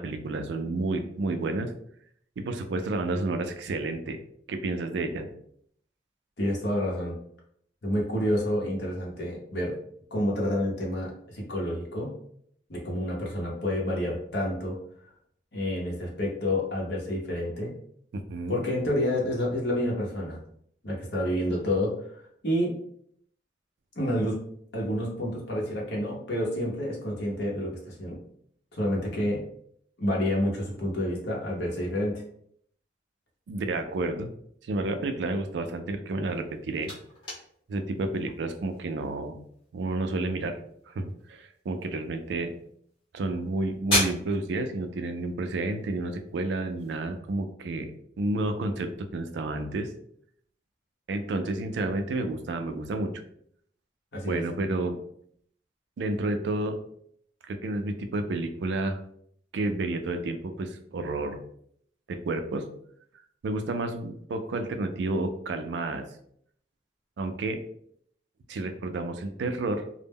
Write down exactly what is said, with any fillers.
películas son muy, muy buenas. Y por supuesto la banda sonora es excelente. ¿Qué piensas de ella? Tienes toda la razón. Es muy curioso e interesante ver cómo tratan el tema psicológico, de cómo una persona puede variar tanto en este aspecto al verse diferente, Ujú. porque en teoría es la, es la misma persona la que está viviendo todo y en algunos, algunos puntos pareciera que no, pero siempre es consciente de lo que está haciendo, solamente que varía mucho su punto de vista al verse diferente. De acuerdo. Sin embargo, la película me gustó bastante, creo que me la repetiré. Ese tipo de películas como que no, uno no suele mirar, como que realmente son muy, muy bien producidas y no tienen ni un precedente, ni una secuela, ni nada, como que un nuevo concepto que no estaba antes. Entonces, sinceramente, me gusta, me gusta mucho. Así Bueno, es. pero dentro de todo, creo que no es mi tipo de película que vería todo el tiempo, pues horror de cuerpos. Me gusta más un poco alternativo o calmadas, aunque si recordamos el terror,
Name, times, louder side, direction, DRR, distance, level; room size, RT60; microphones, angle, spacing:
voice 1, 0.0-1.7 2.4-4.2 4.5-5.3 18.1-18.7 33.5-34.3 34.6-36.9 37.7-39.3 39.7-40.6 40.9-42.5 43.1-47.9 48.2-49.9 51.1-53.1 54.2-55.0 56.0-56.8 57.5-59.0 59.5-61.4 62.1-62.7 63.4-66.1 67.2-67.6 68.5-69.8, right 2 dB, 75° right, 7 dB, 0.3 m, -30 dB
voice 2, 6.4-7.2 7.8-9.8 10.1-12.1 12.7-14.8 15.5-17.7 18.5-20.4 20.8-21.9 22.4-22.7 24.0-24.4 24.7-28.2 28.7-29.4 30.0-32.2 54.1-54.5, left 1 dB, 65° left, -2 dB, 0.7 m, -29 dB
sound 1, 36.2-47.0, left 1 dB, 25° left, 0.9 m, -37 dB
2.1 x 2.0 x 3.4 m, 0.67 s
head